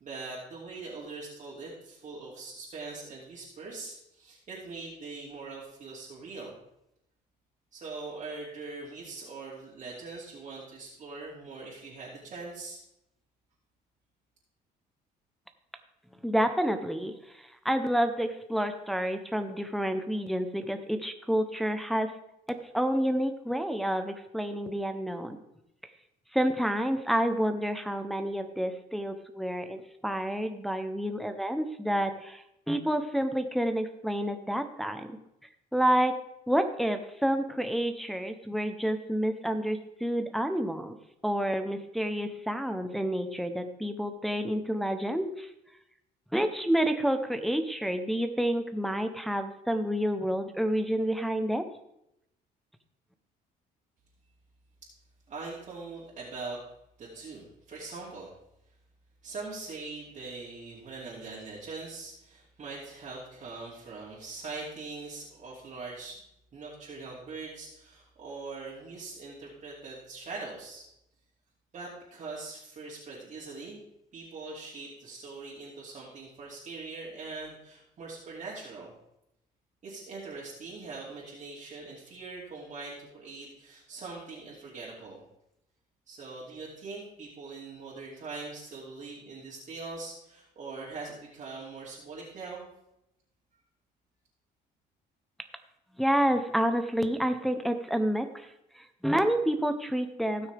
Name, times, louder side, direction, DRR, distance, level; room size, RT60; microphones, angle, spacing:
voice 1, 0.0-6.5 7.7-12.8 55.3-56.6 57.0-58.3 59.2-66.2 66.5-70.9 71.7-73.8 74.1-78.9 79.8-85.2 86.1-92.7, right 3 dB, 45° right, -6 dB, 2.6 m, -42 dB
voice 2, 16.2-22.1 22.5-25.4 26.3-35.2 35.7-36.2 36.5-41.0 41.2-45.5 46.3-51.7 96.0-98.5 99.0-100.5, equal, ahead, 7 dB, 0.8 m, -29 dB
17.0 x 6.2 x 3.4 m, 0.82 s
cardioid pair, 110°, 17 cm